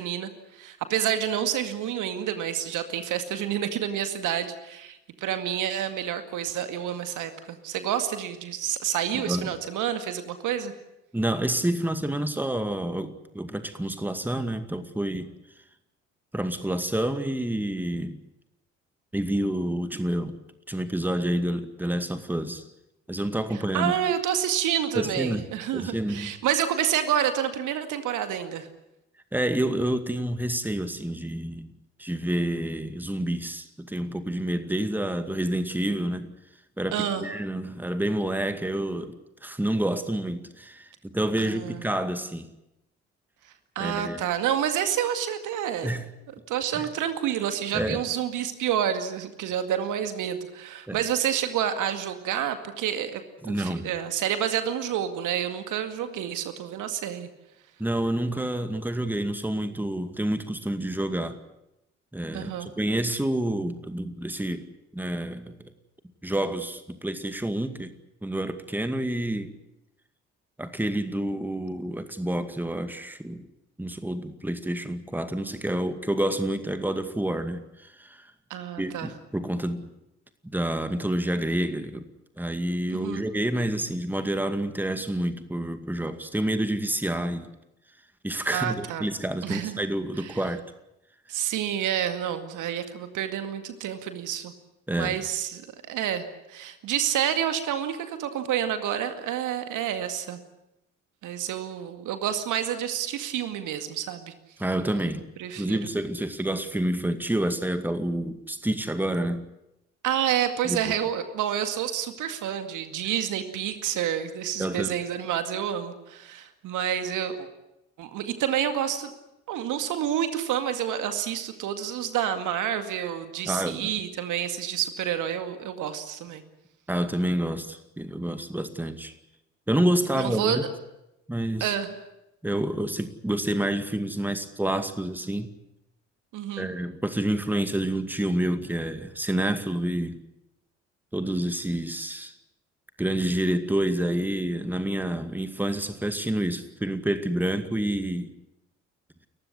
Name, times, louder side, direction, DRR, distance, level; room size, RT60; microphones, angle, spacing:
voice 1, 0.0-10.7 23.7-28.7 36.9-37.2 41.4-41.8 43.8-45.9 46.5-57.3 62.3-62.7 78.5-79.1 82.9-83.2 88.5-89.1 89.4-89.8 90.2-90.4 91.3-94.5 94.9-100.4 101.2-104.3 105.4-105.8 110.0-117.5 118.0-119.1 119.5-126.4 130.1-130.6 131.6-131.9 136.3-136.7, right 10 dB, 55° right, 9 dB, 2.1 m, -29 dB
voice 2, 9.1-9.5 11.1-15.3 16.3-18.2 19.1-20.4 20.7-22.7 23.1-23.9 24.9-25.5 25.7-26.3 29.3-31.7 32.0-36.3 36.8-42.5 43.8-44.2 45.8-46.0 46.7-46.9 47.7-48.0 50.9-51.0 53.4-53.9 57.8-61.4 62.1-65.7 66.2-67.9 68.2-69.5 70.6-73.4 73.8-78.3 78.8-79.9 80.4-82.1 82.4-87.5 88.2-90.6 94.9-95.2 104.6-105.3 105.6-109.4 110.6-110.9 114.6-115.0 123.4-123.9 126.9-129.1 129.7-130.6 131.3-131.7 132.4-135.5 136.6-140.2 141.1-142.3 143.0-148.3, right 1 dB, 5° right, 9 dB, 2.2 m, -28 dB
30.0 x 15.0 x 9.8 m, 0.89 s
figure-of-eight pair, 50°, 36 cm